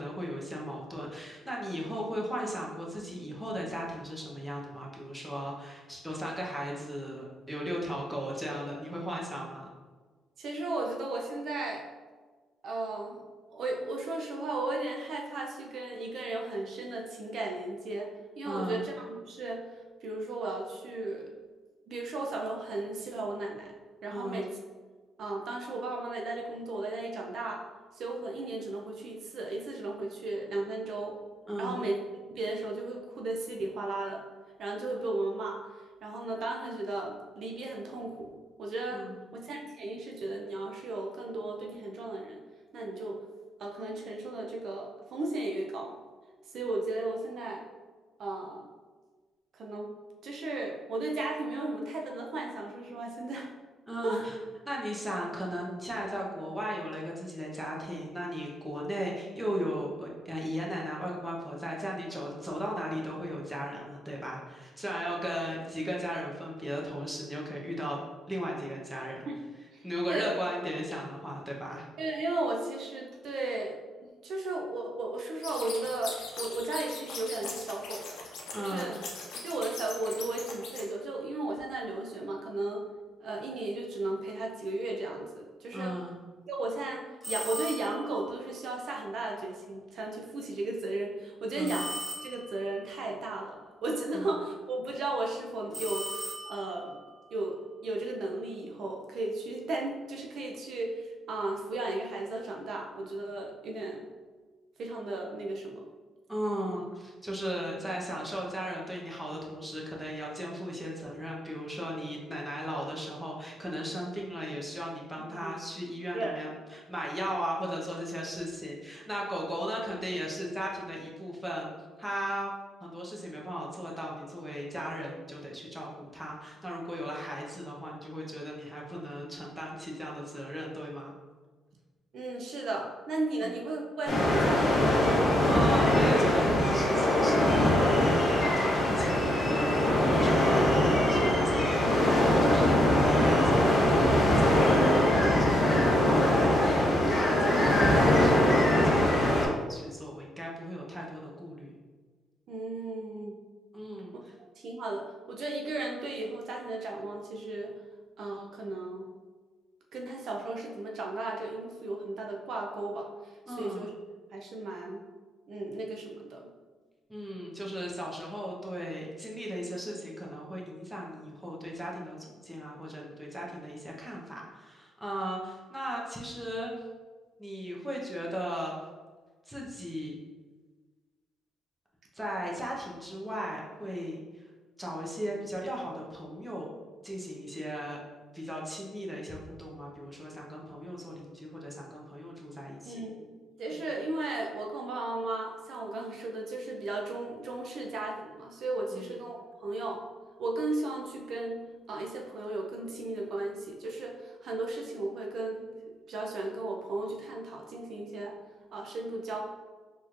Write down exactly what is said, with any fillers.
会有一些矛盾。那你以后会幻想过自己以后的家庭是什么样的吗？比如说有三个孩子，有六条狗这样的，你会幻想吗？其实我觉得我现在，呃，我我说实话，我有点害怕去跟一个人有很深的情感连接，因为我觉得这样嗯不是，比如说我要去，比如说我小时候很喜欢我奶奶，然后每次，嗯嗯，当时我爸爸妈妈在家里工作，我在家里长大，所以我可能一年只能回去一次，一次只能回去两三周，然后每嗯别的时候就会哭得稀里哗啦的，然后就会被我们骂。然后呢，当时觉得离别很痛苦。我觉得嗯我现在潜意识觉得，你要是有更多对你很重要的人，那你就呃可能承受的这个风险也越高。所以我觉得我现在呃可能就是我对家庭没有什么太大的幻想，说实话，现在嗯，那你想，可能你现在在国外有了一个自己的家庭，那你国内又有呃爷爷奶奶、外公外婆在，这样你走走到哪里都会有家人了，对吧？虽然要跟几个家人分别的同时，你又可以遇到另外几个家人。你如果乐对，观一点想的话，对吧？因为因为我其实对，就是我我我说实话，我觉得我我家里其实有两只小狗的，就是嗯就我的小狗，我觉得我也挺佩服，就因为我现在留学嘛，可能呃一年也就只能陪它几个月这样子，就是嗯就我现在养，我对养狗都是需要下很大的决心才能去负起这个责任，我觉得养嗯这个责任太大了，我觉得 嗯我不知道我是否有呃有有这个能力以后可以去担，就是可以去啊、抚养一个孩子到长大，我觉得有点非常的那个什么，嗯，就是在享受家人对你好的同时，可能也要肩负一些责任。比如说，你奶奶老的时候，可能生病了，也需要你帮她去医院里面对，买药啊，或者做这些事情。那狗狗呢，肯定也是家庭的一部分，它很多事情没办法做到，你作为家人，你就得去照顾它。那如果有了孩子的话，你就会觉得你还不能承担起这样的责任，对吗？嗯，是的，那你呢？你会关注一下你的狗狗吗？呃，我也觉得这件事情是很好的，因为就以前我的朋友跟我说过，说自己的狗狗就是他的孩子，那自己的狗狗就是他的孩子，所以我会觉得我这样去做，我应该不会有太多的顾虑。嗯，嗯挺好的。我觉得一个人对以后家庭的展望，其实，嗯、可能跟他小时候是怎么长大的这个因素有很大的挂钩吧。所以说嗯。是还是蛮，嗯，那个什么的。嗯，就是小时候对经历的一些事情，可能会影响你以后对家庭的组建啊，或者你对家庭的一些看法。嗯，那其实你会觉得自己在家庭之外会找一些比较要好的朋友进行一些比较亲密的一些互动吗？比如说想跟朋友做邻居，或者想跟朋友住在一起。嗯，也是因为我跟我爸爸妈妈，像我刚刚说的，就是比较中中式家庭嘛，所以我其实跟嗯我朋友，我更希望去跟啊、呃一些朋友有更亲密的关系，就是很多事情我会跟比较喜欢跟我朋友去探讨，进行一些啊、呃深度交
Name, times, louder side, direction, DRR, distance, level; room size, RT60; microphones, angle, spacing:
voice 1, 0.0-9.7 18.4-18.8 24.1-24.5 31.5-31.9 38.9-39.2 53.9-54.4 54.6-68.0 68.3-69.3 69.8-71.9 78.5-78.9 85.7-86.2 91.6-91.8 94.1-94.3 106.3-121.7 122.0-122.5 122.8-131.1 133.4-133.5 135.4-151.8 153.7-154.3 163.5-163.9 167.1-176.7 177.4-178.7 179.5-180.2 182.1-184.2 184.8-186.7 187.0-188.0 188.3-193.0 193.7-193.8 198.9-199.1, equal, 5° right, -3 dB, 0.9 m, -37 dB
voice 2, 10.4-11.9 12.6-13.2 13.5-18.1 18.4-19.7 20.0-21.3 21.9-23.7 24.0-24.5 25.2-27.6 27.9-31.2 31.6-31.9 32.3-34.2 34.6-35.6 36.0-42.4 42.7-43.2 43.6-45.9 46.5-47.6 48.2-48.7 49.5-50.0 50.2-53.5 54.0-54.3 69.3-69.4 69.7-70.3 72.0-73.8 74.2-78.2 78.6-79.0 79.4-82.9 83.2-86.0 86.5-96.1 96.5-97.0 97.3-104.0 104.8-105.9 115.4-115.6 116.1-116.4 132.1-135.0 152.5-153.4 154.6-157.7 158.2-159.1 159.9-163.9 164.3-165.0 165.5-166.5 192.9-193.2 193.6-200.0 200.4-205.7 206.1-208.3 208.7-209.4, right 2 dB, 65° right, 0 dB, 0.5 m, -35 dB
sound 1, 75.4-80.8, left 4 dB, 80° left, 0.7 m, -40 dB
sound 2, 87.2-88.1 91.7-92.6 95.7-96.9, right 1 dB, 25° right, 1.2 m, -38 dB
sound 3, 134.1-149.4, left 1 dB, 40° left, 1.1 m, -23 dB
4.2 x 3.0 x 2.5 m, 1.4 s
cardioid pair, 90°, 0 cm